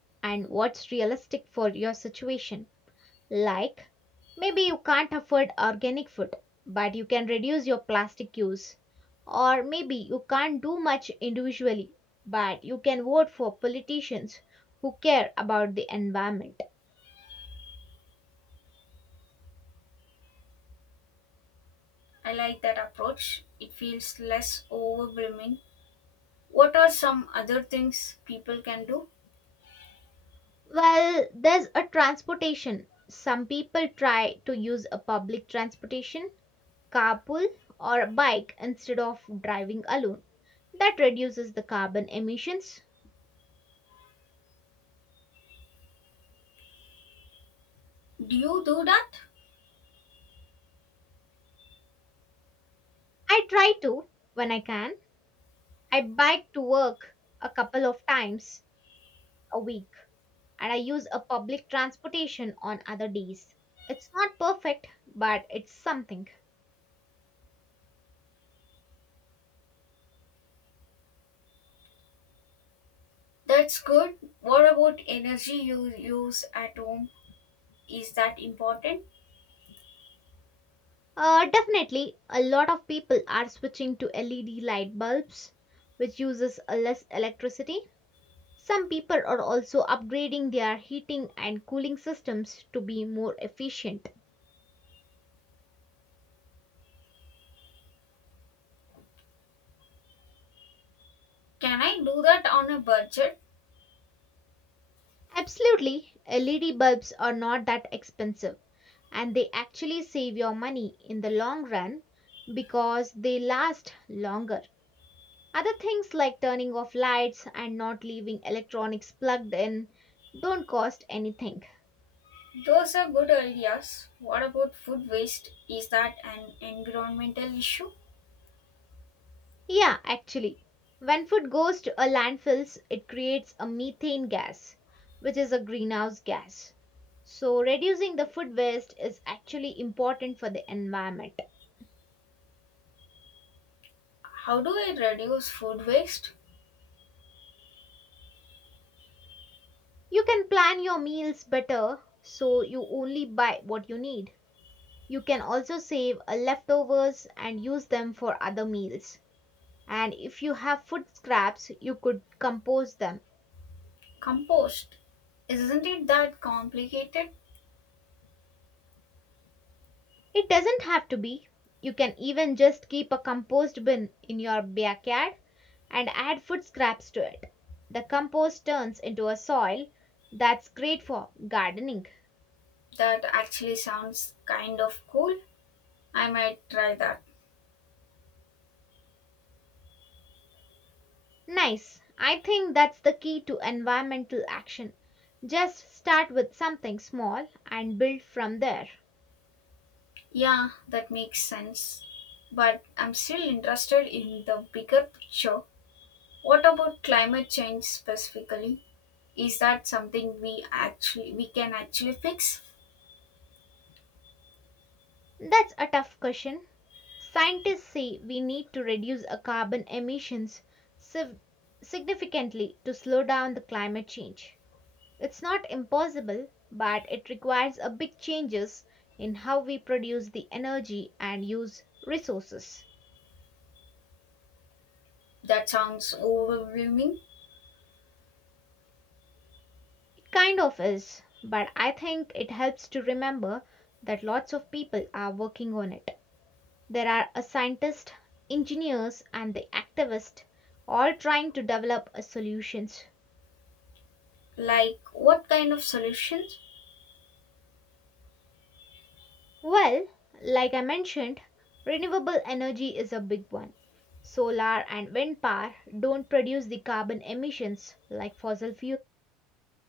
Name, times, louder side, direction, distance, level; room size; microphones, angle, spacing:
voice 1, 0.2-2.7 3.3-3.7 4.4-6.3 6.7-8.7 9.3-11.9 12.3-14.4 14.8-16.5 30.7-36.3 36.9-37.5 37.8-40.2 40.7-42.8 53.3-54.0 54.4-54.9 55.9-57.1 57.4-58.6 59.5-59.8 60.6-63.4 64.1-64.7 65.1-66.2 81.2-85.5 86.0-87.8 88.7-94.0 105.3-106.0 106.3-107.8 108.2-108.5 109.1-112.0 112.5-114.6 115.5-119.9 120.4-121.6 129.7-130.5 131.0-134.6 135.2-136.7 137.3-141.3 150.1-152.0 152.3-154.3 155.1-159.2 159.9-163.2 170.3-171.4 171.8-175.3 175.9-177.4 177.9-179.9 180.3-182.0 191.5-191.8 192.2-194.9 195.4-195.7 196.0-199.0 215.4-216.6 217.3-220.6 221.1-221.4 221.9-224.5 225.2-226.5 226.7-228.7 229.2-231.8 232.1-232.8 240.3-243.6 244.0-246.0 246.9-248.2 248.5-250.3 250.9-253.1 259.6-260.0 260.4-261.4 261.9-263.7 264.3-269.0, left 2 dB, 10° left, 0.6 m, -28 dB
voice 2, 17.2-17.8 22.2-25.6 26.5-29.0 29.7-29.9 48.2-49.2 63.8-63.9 73.5-74.1 74.4-77.1 77.9-79.0 101.6-103.3 112.3-112.5 122.3-125.4 125.7-127.9 144.3-146.3 149.3-149.4 164.2-164.8 165.5-167.3 182.9-185.4 186.1-187.2 200.3-205.6 206.4-208.8 209.4-212.6 217.1-217.3 235.4-237.2 254.6-256.8, left 9 dB, 60° left, 0.8 m, -26 dB
3.4 x 2.4 x 2.3 m
figure-of-eight pair, 70°, 0 cm